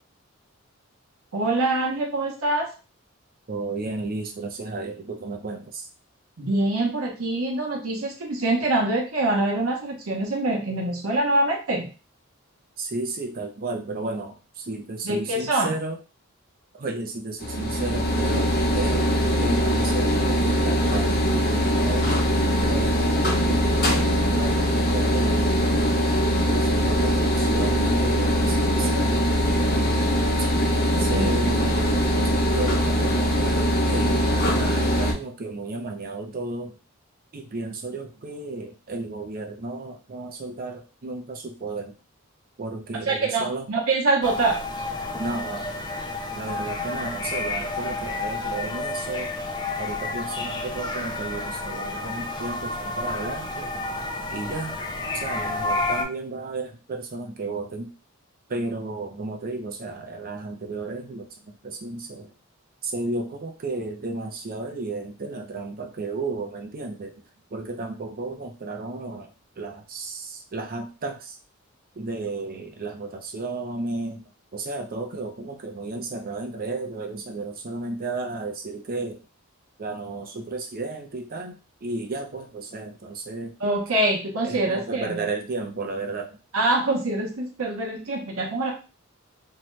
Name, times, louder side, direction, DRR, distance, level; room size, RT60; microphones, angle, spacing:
voice 1, 1.3-2.7 6.4-11.9 15.0-15.7 31.0-31.3 43.1-44.6 83.6-85.2 86.5-88.7, right 2 dB, 75° right, 0 dB, 0.8 m, -24 dB
voice 2, 3.5-5.9 12.8-16.0 16.7-22.1 22.6-25.9 26.5-30.1 30.4-30.5 31.0-36.8 37.3-42.0 42.6-43.7 45.2-45.8 46.3-49.3 49.8-53.7 54.3-54.8 55.1-57.9 58.5-62.3 62.8-67.2 67.5-71.4 72.0-79.2 79.8-83.5 84.4-86.4, right 3 dB, 45° right, 3 dB, 0.6 m, -33 dB
sound 1, 17.4-35.1, equal, 50° left, 0.7 m, -22 dB
sound 2, 44.2-56.0, left 2 dB, 20° left, 0.4 m, -30 dB
2.7 x 2.2 x 3.1 m, 0.33 s
head